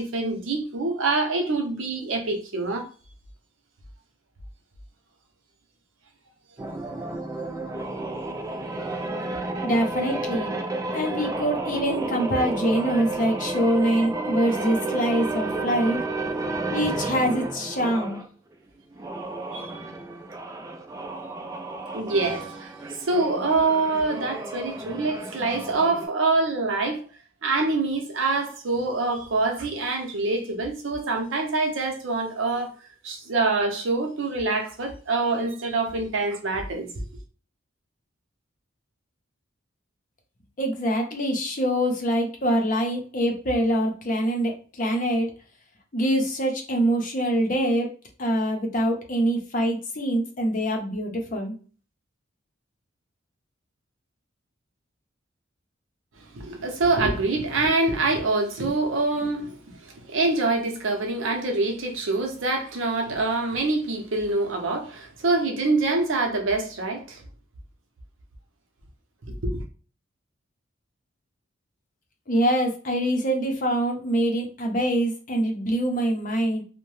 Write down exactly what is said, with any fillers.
defend Deku, uh, it would be epic, you know. Definitely. And we could even compare genres like shonen versus slice of life. Each has its charm. Yes. So uh, that's very true. Like slice of uh, life animes are so uh, cozy and relatable. So sometimes I just want a sh- uh, show to relax with uh, instead of intense battles. Exactly, shows like Your Lie, April, or Clannad Clannad gives such emotional depth uh, without any fight scenes, and they are beautiful. So agreed, and I also um, enjoy discovering underrated shows that not uh, many people know about. So hidden gems are the best, right? Yes, I recently found Made in Abyss and it blew my mind.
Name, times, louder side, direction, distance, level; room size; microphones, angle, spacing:
voice 1, 0.0-2.9 12.3-12.5 19.5-19.7 21.9-22.7 23.0-27.0 27.4-32.7 33.0-36.9 56.3-59.6 59.8-67.2 69.3-69.6, right 3 dB, 75° right, 0.7 m, -25 dB
sound 1, 6.6-18.3 18.9-26.1, right 2 dB, 15° right, 0.3 m, -32 dB
voice 2, 9.6-10.5 10.9-16.0 16.7-18.2 40.6-45.3 45.9-47.9 48.2-51.5 72.3-76.6, equal, 40° left, 0.6 m, -24 dB
2.7 x 2.1 x 3.1 m
head